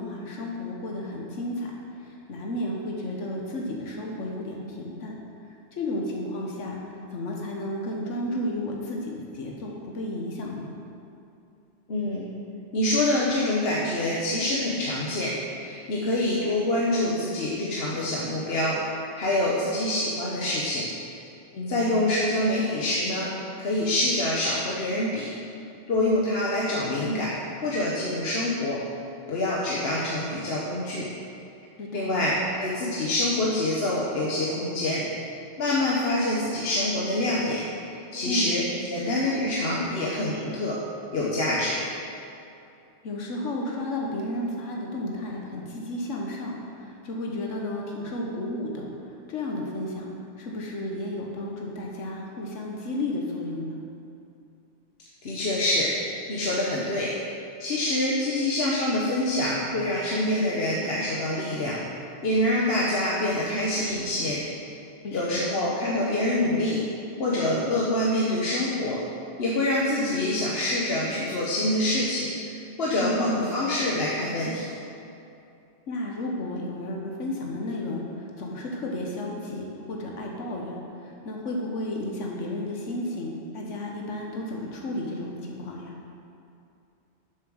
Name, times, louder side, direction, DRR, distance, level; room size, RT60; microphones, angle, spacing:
voice 1, 0.0-1.7 2.0-5.2 5.5-10.7 21.5-21.9 31.8-32.2 38.3-38.6 43.0-48.9 49.3-50.1 50.4-53.7 65.0-65.4 73.0-73.3 75.9-85.9, left 1 dB, 85° left, -1 dB, 1.4 m, -32 dB
voice 2, 11.9-12.3 12.7-15.3 15.6-20.9 21.7-23.3 23.6-25.3 25.9-27.3 27.6-28.8 29.3-31.1 31.9-35.0 35.6-38.6 38.9-40.8 41.1-41.8 55.2-55.9 56.3-57.1 57.6-61.8 62.2-64.4 65.1-66.8 67.2-69.0 69.4-74.7, left 1 dB, 55° left, -5 dB, 1.3 m, -26 dB
8.0 x 7.3 x 6.3 m, 2.6 s
omnidirectional pair, 1.2 m